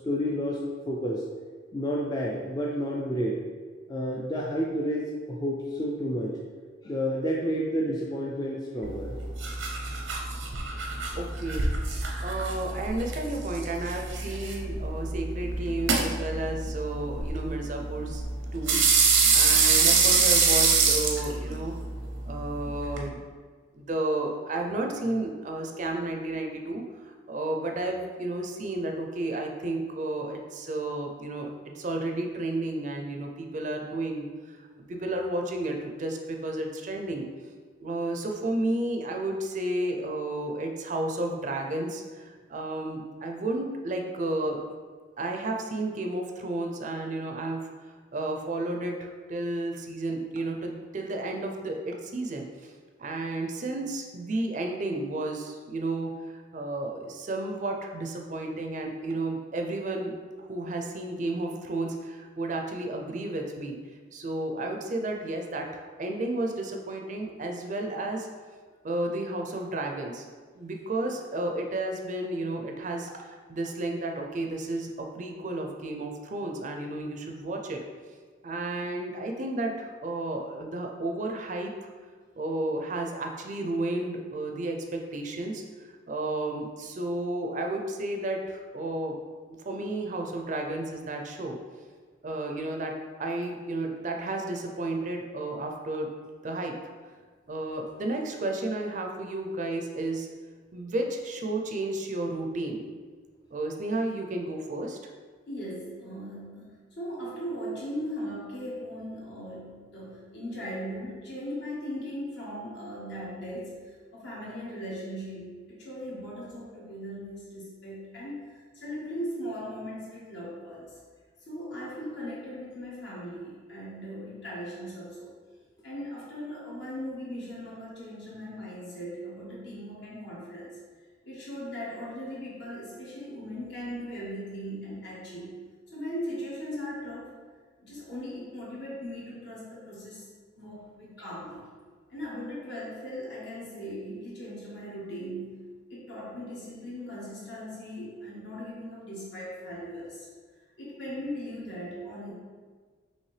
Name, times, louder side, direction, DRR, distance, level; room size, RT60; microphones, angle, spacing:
voice 1, 0.0-1.2 1.7-3.4 3.9-6.3 6.8-9.2, equal, 20° left, -3 dB, 0.3 m, -30 dB
sound 1, 8.8-23.1, right 4 dB, 85° right, 0.7 m, -26 dB
voice 2, 11.2-11.7 12.2-18.2 18.5-18.8 19.3-21.7 22.2-23.2 23.8-37.3 37.8-44.6 45.2-47.7 48.1-52.7 53.0-60.1 60.5-63.8 64.1-68.3 68.8-70.2 70.5-77.8 78.4-81.7 82.4-85.6 86.1-89.2 89.6-91.6 92.2-96.1 96.4-96.8 97.5-100.3 100.7-102.9 103.5-105.0, right 2 dB, 40° right, 2 dB, 0.4 m, -32 dB
voice 3, 105.5-121.0 121.5-125.3 125.8-130.7 131.2-135.5 135.9-137.3 137.8-140.3 140.5-141.7 142.1-145.6 145.9-150.3 150.8-152.3, equal, 70° left, -6 dB, 1.5 m, -38 dB
5.5 x 3.0 x 3.2 m, 1.5 s
head